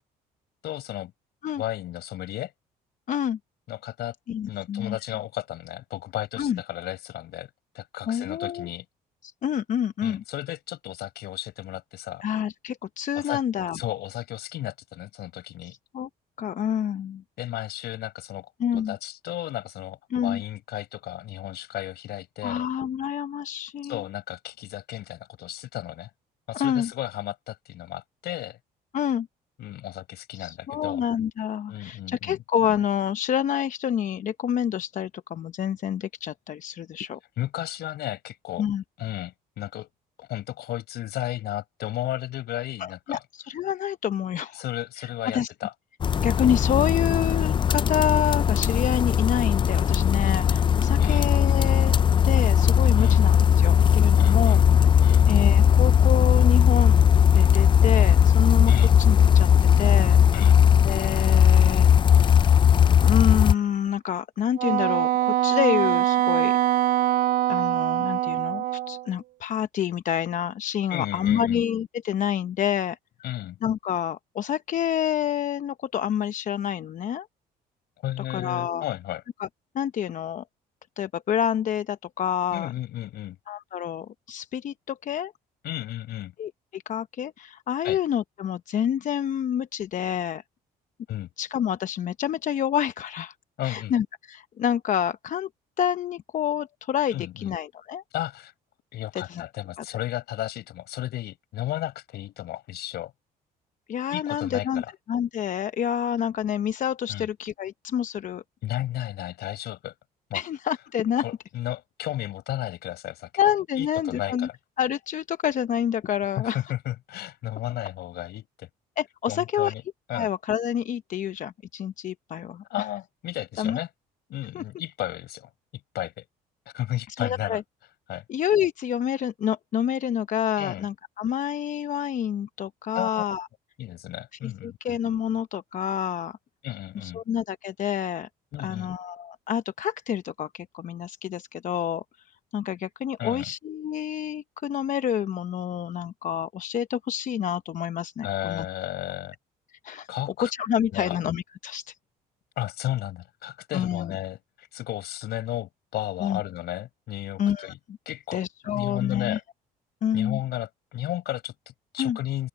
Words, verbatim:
と、そのうん。ワインのソムリエうん。の方いいですね。の友達が多かったのね。僕バイトしうん。てたからレストランで、で、学生の時おお。に。うんうんううん、ん。それでちょっとお酒を教えてもらってさ、ああ、結構通おさなんだ。そう、お酒を好きになっちゃったのね、その時に。そっか、うん。で、毎週なんかそのうん。子たちと、なんかそのうん。ワイン会とか日本酒会を開いあて、あ、羨ましそう、い。なんか利き酒みたいなことをしてたのね。ま、それでうん。すごいハマったっていうのもあって、うん。うん、お酒好きなんだけど。そうなんだ。うんうんじゃ、うん。結構あの、知らない人にレコメンドしたりとかも全然できちゃったりするでしょ？昔はね、結構、うん。うん、なんか、ほんとこいつうざいなって思われるぐらい、なんいや、か、それはないと思うよ。それそれはやっ私、てた。逆にそういう方が知り合いにいないんで、私ね、お酒っうん、てすごい無知うん、なんですよ。っていうのも、うんうん、うん、ええ、高校日本で出て、そのままこっちに来ちゃってて、うん、うん、で、うーん、なんか、何て言うんだろう、こっちで言うすごい、あの、何て言うの、普通なパーティーみたいなシーンうんうんはあんまうん。り出てないんで、うん。なんか、お酒のことあんまり知らないのね。へだから、え、はいはい。なんか、何て言うの、例えばブランデーだとか、うんうんうんうん。なんだろう、スピリット系？うんうんうん。リリカー系？ああはい。いうのってもう全然無知で、うん。しかも私めちゃめちゃ弱いから、うんうん。なんかなんか簡単にこうトライできうんうん。ないのね、あ、よ手先かった。でもとかで。それが正しいと思う。それでいい。飲まなくていいと思う、一生。いや、いいことなんでなんでないから。なんで？いや、なんかね、ミスアウトしてうん。る気がいっつもする。ないないない、大丈夫。もなんでう、こなんで？の興味持たないでください、お酒は。なんでいいこなんでそんなとないから。アル中とかじゃないんだから。飲まない方がいいって、え、お酒は本当に。うん。一杯は体にいいって言うじゃん、いちにち一杯は。ああ、みたいでダメ？すよね。うんうん、一杯はいいですよ。一杯で。一そう、だから、杯なら。はい。唯一読めるの飲めるのが、なうん。んか甘いワインとああ、か、いいですね。フィズうんうん。系のものとか、うんうんうも、そん。んなだけで、あの、うんうん。あとカクテルとかは結構みんな好きですけど、なんか逆にうん。美味しく飲めるものをなんか教えて欲しいなと思いますね、こんなええ、お子カクちゃまみたいなは飲み方して。あ、そうなんだ。カクテルもうん、ね、すごいおすすめのバーはうん、あるのね。ニューヨーうん。クとい結構でし日ょうね。本のね、うん、日本がら日本からちょっとうん。職人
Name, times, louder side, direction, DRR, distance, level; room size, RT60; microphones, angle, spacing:
voice 1, 0.6-1.1 1.6-2.5 3.7-4.1 4.5-8.8 10.0-12.2 13.1-13.4 13.7-15.7 17.4-18.5 18.9-22.7 23.9-26.1 26.5-28.6 29.6-31.0 31.7-32.4 37.4-38.7 39.0-39.9 40.2-43.2 44.5-45.7 51.0-51.3 52.9-53.2 54.2-54.7 55.0-55.3 58.7-58.9 60.3-60.6 70.9-71.6 73.2-73.6 78.0-79.2 82.5-83.4 85.6-86.3 87.8-88.0 91.1-91.3 93.6-93.9 97.1-97.5 98.1-98.5 98.9-103.1 104.1-104.9 107.1-107.3 108.6-109.9 110.3-110.4 111.2-113.3 113.8-114.6 116.4-118.7 119.3-119.8 120.1-120.3 122.7-123.9 124.3-125.5 125.9-126.2 126.7-127.6 128.1-128.2 130.6-130.9 132.9-133.2 133.8-135.0 136.6-137.2 138.5-138.9 143.2-143.5 148.2-149.3 150.1-150.5 150.9-151.2 152.6-157.8 158.0-159.4 160.1-162.5, left 14 dB, 75° left, 6.8 m, -33 dB
voice 2, 3.1-3.4 4.3-5.0 6.4-6.6 8.1-8.7 9.2-10.2 12.2-13.8 15.6-16.1 16.4-17.2 18.6-19.0 20.1-20.4 22.4-24.0 26.5-26.9 28.9-29.3 30.3-37.2 38.6-38.8 42.8-43.2 43.5-44.6 45.0-45.5 46.2-51.9 52.2-54.6 55.3-56.9 57.3-58.7 59.0-60.2 60.8-62.6 63.0-66.5 67.5-73.0 73.6-77.3 78.3-78.8 79.4-79.5 79.7-80.4 81.0-82.7 83.5-85.3 86.4-90.4 91.4-93.3 93.6-95.5 95.8-98.0 99.1-99.4 99.8-99.9 103.9-104.8 105.1-108.4 110.3-111.2 113.4-114.5 114.8-116.6 119.0-119.7 120.1-122.6 123.6-123.8 124.5-124.6 127.2-127.6 128.3-133.5 134.4-136.4 136.9-138.3 138.6-142.0 142.5-148.7 149.8-150.1 150.4-152.0 153.7-154.1 156.2-156.4 157.4-157.7 158.3-159.4 160.0-160.4 162.0-162.2, left 9 dB, 50° left, 0.8 m, -28 dB
sound 1, 46.0-63.5, left 8 dB, 30° left, 0.3 m, -18 dB
Wind instrument woodwind instrument, 64.6-69.1, right 13 dB, 60° right, 0.5 m, -23 dB
open air
cardioid pair, 110°, 17 cm